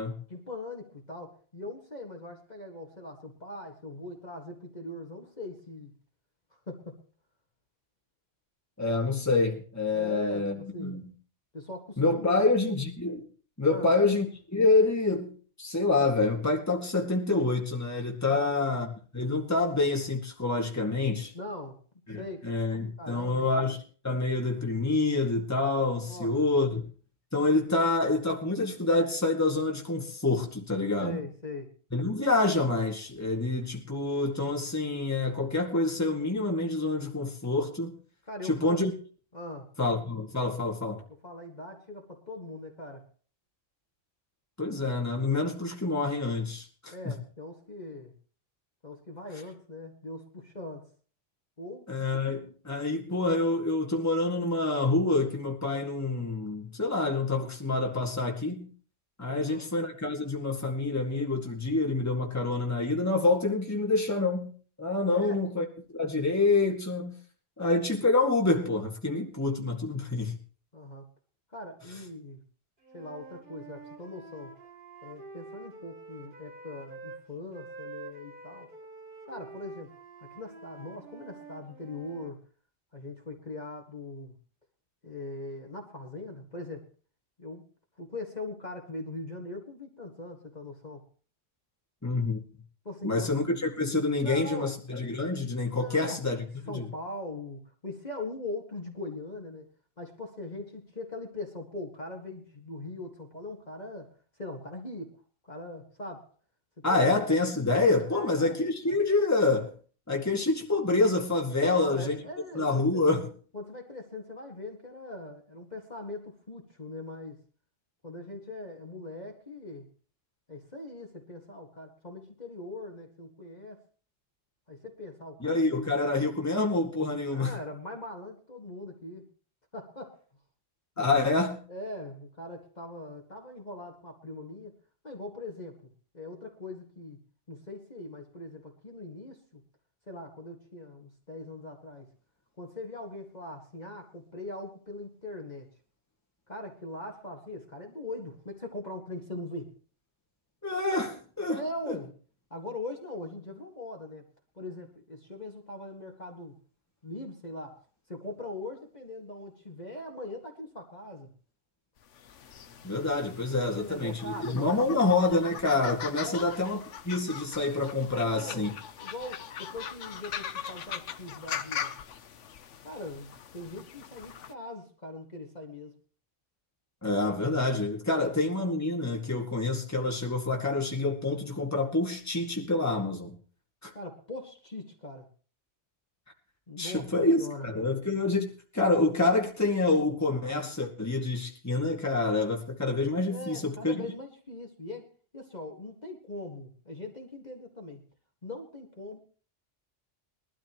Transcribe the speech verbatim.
de pânico e tal. E eu não sei, mas eu acho que pegar igual, sei lá, seu pai, seu avô e trazer pro interior, eu não sei se. É, não sei. É, É, tipo assim, o pessoal Meu acostuma, pai né? hoje em dia, meu Ah, pai hoje em dia, ele, sei lá, velho, meu pai tá com setenta e oito, né? Ele ah, tá, ele não tá bem assim psicologicamente. não, sei, cara. É, então eu Caramba. acho que tá meio deprimido e tal, Nossa, ansioso. Então ele tá, ele tá com muita dificuldade de sair da zona de conforto, tá ligado? sei, sei. Ele não viaja mais. Ele, tipo, então assim, é, qualquer coisa saiu minimamente da zona de conforto. Cara, eu Tipo, falo. onde. Ah, Fala, fala, fala, fala. eu falo, a idade chega pra todo mundo, né, cara? Pois é, né? Menos para os que morrem antes. É, tem uns que. Tem uns que vai antes, né? Deus puxa antes. Ou. É, aí, pô, eu, eu tô morando numa rua que meu pai não, sei lá, ele não estava acostumado a passar aqui. Aí a gente Aham. foi na casa de uma família amiga outro dia, ele me deu uma carona na ida, na volta ele não quis me deixar, não. Ah, não, não É, vai dar direito. Aí tive que pegar um Uber, porra. Fiquei meio puto, mas tudo bem. aham. Cara, e sei lá, outra coisa, cara, pra você ter uma noção, é, pensando um pouco em época infância, né, e tal. Cara, por exemplo, aqui na cidade, nós, como é na cidade do interior, a gente foi criado é, na fazenda, por exemplo, eu fui conhecer um cara que veio do Rio de Janeiro com vinte e tantos anos, pra você ter uma noção. Uhum. Tipo assim, Mas você nunca tinha conhecido ninguém de uma não, cidade grande, de nem qualquer não, cidade São grande? Paulo, conhecia um ou outro de Goiânia, né? Mas, tipo assim, a gente tinha aquela impressão, pô, o cara veio de- do Rio ou de São Paulo, é um cara, sei lá, um cara rico, um cara, sabe? Você tem Ah, é? essa. Tem essa ideia? Pô, mas aqui é cheio de. Aqui é cheio de pobreza, Não, favela, é, gente morando é, na mas rua. quando você vai crescendo, você vai vendo que era, era um pensamento fútil, né? Mas quando a gente é, é moleque, é isso aí, você pensa, ah, o cara, principalmente interior, né, que você não conhece, aí você pensa, ah, o E cara aí, o cara era rico mesmo ou porra nenhuma? ah, era mais malandro que todo mundo aqui. Ah, é? É, um cara que tava, tava enrolado com a prima minha. Mas igual, por exemplo, é outra coisa que, não sei se aí, mas, por exemplo, aqui no início, sei lá, quando eu tinha uns dez anos atrás, quando você via alguém falar assim, ah, comprei algo pela internet. Cara, que lá você fala assim, esse cara é doido. Como é que você vai comprar um trem que você não vê? É, ué. Agora hoje não, hoje em dia virou moda, né? Por exemplo, esse dia mesmo eu tava no Mercado Livre, sei lá. Você compra hoje, dependendo de onde tiver, amanhã tá aqui na sua casa. Verdade, pois é, Entendeu, exatamente. cara? Uma mão na roda, né, cara? Começa a dar até uma preguiça de sair para comprar assim. É, igual depois que depois que faz as coisas da vida. Cara, tem gente que não sai nem de casa se o cara não querer sair mesmo. É, verdade. Cara, tem uma menina que eu conheço que ela chegou a falar, cara, eu cheguei ao ponto de comprar post-it pela Amazon. Cara, post-it, cara. Tipo, Nossa é isso, senhora. cara. Vai ficar, a gente, cara, o cara que tem é, o comércio ali de esquina, cara, vai ficar cada vez mais É, difícil, porque a cada vez gente. mais difícil. E, é, e assim, ó, não tem como. A gente tem que entender também. Não tem como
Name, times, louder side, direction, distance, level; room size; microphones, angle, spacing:
voice 1, 0.3-5.9 6.7-7.0 9.9-11.0 11.5-12.4 13.6-13.9 18.3-18.7 21.3-21.8 22.2-22.5 23.0-23.5 26.1-26.3 31.0-31.7 38.3-38.8 39.3-39.7 41.2-43.1 46.9-48.1 48.8-50.9 51.6-51.9 59.3-59.7 65.1-65.4 70.7-71.1 71.5-72.4 72.9-74.5 75.0-78.7 79.3-79.9 80.2-82.4 82.9-84.3 85.0-86.9 87.4-87.6 88.0-91.1 92.9-93.3 94.2-94.8 95.7-96.2 96.7-99.7 100.0-104.1 104.4-105.2 105.4-106.3 106.9-107.1 108.0-108.6 111.6-113.1 113.5-117.4 118.0-119.9 120.5-123.8 124.7-125.7 127.3-129.2 129.7-130.2 131.0-131.3 131.7-134.8 135.0-135.8 136.1-137.2 137.5-139.6 140.1-142.1 142.6-145.7 146.5-149.7 151.5-152.1 152.5-154.3 154.6-156.6 157.0-157.8 158.1-161.3 163.6-165.1 166.2-166.4 168.1-171.9 172.8-175.9 178.2-178.3 183.9-185.3 186.7-187.1 187.4-187.7 193.3-198.0 198.4-199.2, left 2 dB, 35° left, 2.1 m, -41 dB
voice 2, 8.8-11.0 12.0-13.3 13.6-14.3 14.5-21.3 22.1-26.8 27.3-31.2 31.9-38.0 38.4-38.9 39.8-41.0 44.6-47.1 51.9-58.7 59.2-64.5 64.8-65.7 65.9-67.2 67.6-70.4 92.0-92.4 93.0-96.4 96.7-96.9 106.8-109.7 110.1-112.2 112.5-113.3 125.4-127.6 131.0-131.6 150.6-151.6 151.9-152.0 162.8-166.8 167.0-168.7 177.0-183.4 183.8-183.9 186.8-193.9, left 3 dB, 15° left, 2.1 m, -27 dB
Wind instrument woodwind instrument, 72.8-77.2 77.5-82.3, right 3 dB, 45° right, 2.7 m, -47 dB
flock of kookaburras, 162.1-174.5, left 8 dB, 75° left, 1.1 m, -41 dB
22.0 x 13.0 x 3.1 m
omnidirectional pair, 1.2 m